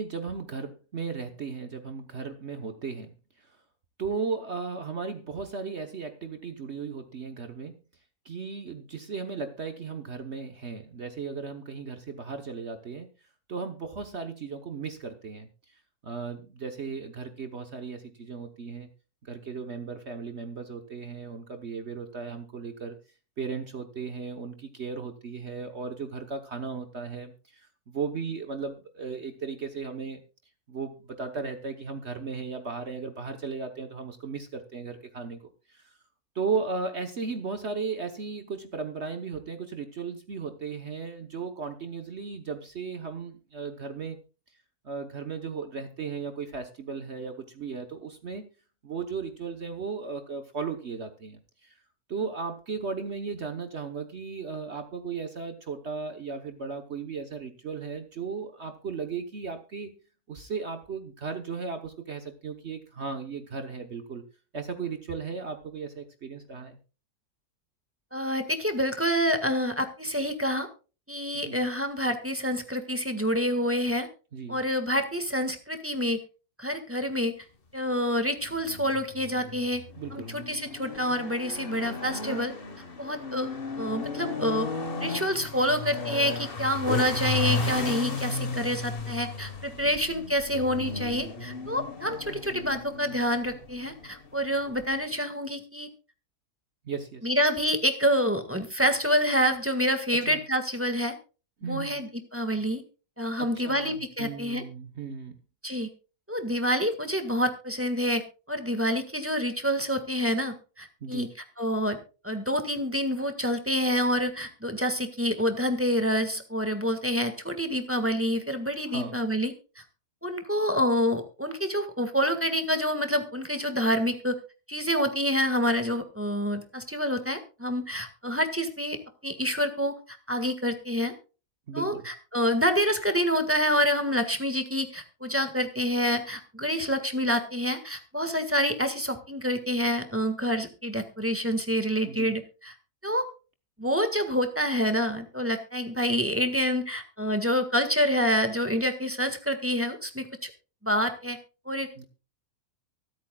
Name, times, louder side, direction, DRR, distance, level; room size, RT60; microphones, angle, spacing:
voice 1, 0.0-3.1 4.0-7.8 8.2-13.1 13.5-15.5 16.0-18.9 19.2-23.0 23.4-30.2 30.7-35.4 35.7-35.9 36.3-44.2 44.8-48.4 48.8-51.7 52.1-60.0 60.3-64.2 64.5-66.8 71.3-71.6 74.3-74.6 80.0-80.4 89.7-89.9 96.8-97.3 100.3-100.4 101.6-102.0 103.4-105.4 111.0-111.3 118.9-119.2 131.7-132.0 142.1-142.3 152.0-152.1, right 5 dB, 50° right, 6 dB, 1.3 m, -36 dB
voice 2, 68.1-70.7 71.1-74.1 74.5-76.2 76.6-77.3 77.7-79.8 80.1-82.5 83.0-83.5 83.8-84.7 85.0-95.9 97.2-101.1 101.7-102.8 103.2-104.6 105.6-105.9 106.3-108.2 108.5-111.3 111.6-112.0 112.2-119.8 120.2-124.4 124.7-129.0 129.2-131.1 131.7-142.7 143.0-143.3 143.8-150.5 150.8-151.4 151.6-151.9, equal, 10° right, 7 dB, 1.5 m, -27 dB
sound 1, 78.4-95.1, left 4 dB, 40° left, 1.5 m, -35 dB
24.0 x 8.7 x 2.3 m, 0.33 s
omnidirectional pair, 1.6 m